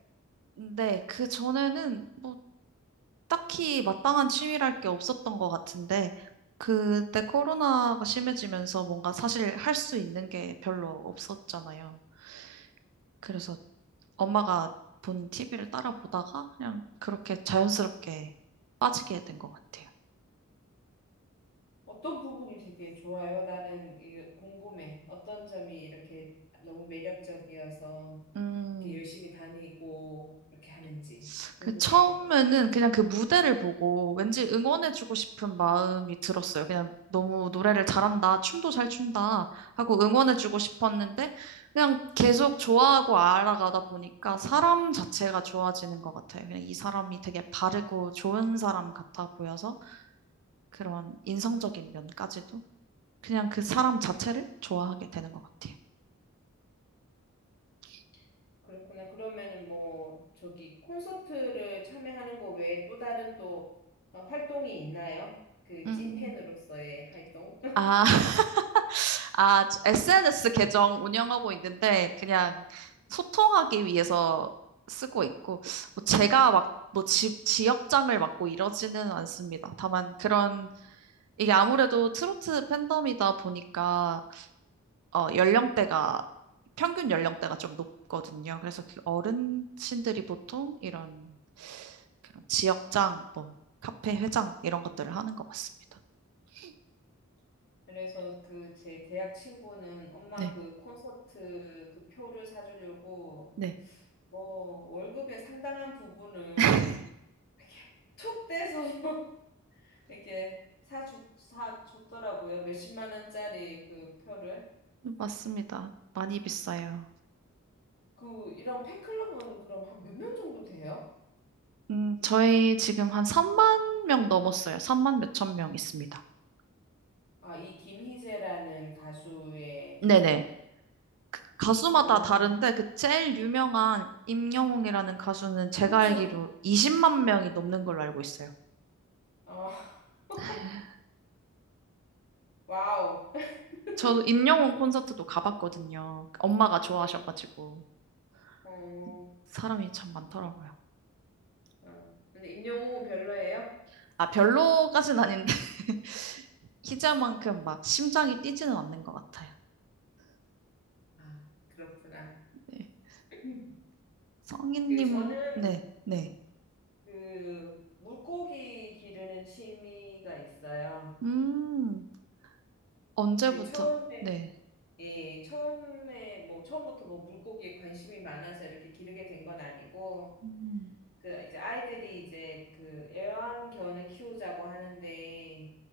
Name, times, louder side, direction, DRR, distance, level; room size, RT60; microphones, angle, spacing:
voice 1, 0.6-2.4 3.5-6.1 6.6-12.6 13.2-13.6 14.2-14.7 15.0-18.3 18.8-19.8 28.4-29.0 31.3-50.0 50.8-52.6 53.2-55.7 65.9-66.3 67.8-74.5 74.9-76.6 76.9-80.7 81.4-84.5 85.1-86.2 86.8-87.8 88.1-92.0 92.5-93.5 93.8-95.7 96.6-96.7 100.4-100.5 103.6-103.7 106.6-107.1 115.0-115.9 116.2-117.1 121.9-126.2 130.0-130.4 131.6-138.5 140.4-140.7 144.0-145.0 145.3-147.8 149.5-150.7 154.2-156.4 156.8-159.5 162.7-162.8 164.5-165.8 166.1-166.3 171.2-172.0 173.2-173.9 174.2-174.5 180.4-180.9, right 7 dB, 85° right, 11 dB, 0.3 m, -28 dB
voice 2, 21.9-26.3 26.6-28.2 28.8-31.3 31.6-32.0 58.6-63.7 64.1-65.3 65.6-67.8 97.9-103.5 103.9-104.0 104.3-107.0 107.6-107.8 108.2-109.2 109.8-110.6 110.9-111.2 111.5-111.8 112.1-114.6 118.2-121.0 127.4-130.1 131.9-132.5 135.9-136.3 139.5-140.0 140.3-140.6 142.7-144.1 147.0-147.2 148.6-149.3 151.8-153.7 161.1-161.4 161.8-162.3 163.4-163.7 164.9-165.7 167.1-171.2 173.5-174.3 175.0-180.3 181.2-185.7, equal, 45° left, -3 dB, 1.1 m, -40 dB
5.6 x 3.1 x 2.5 m, 0.82 s
head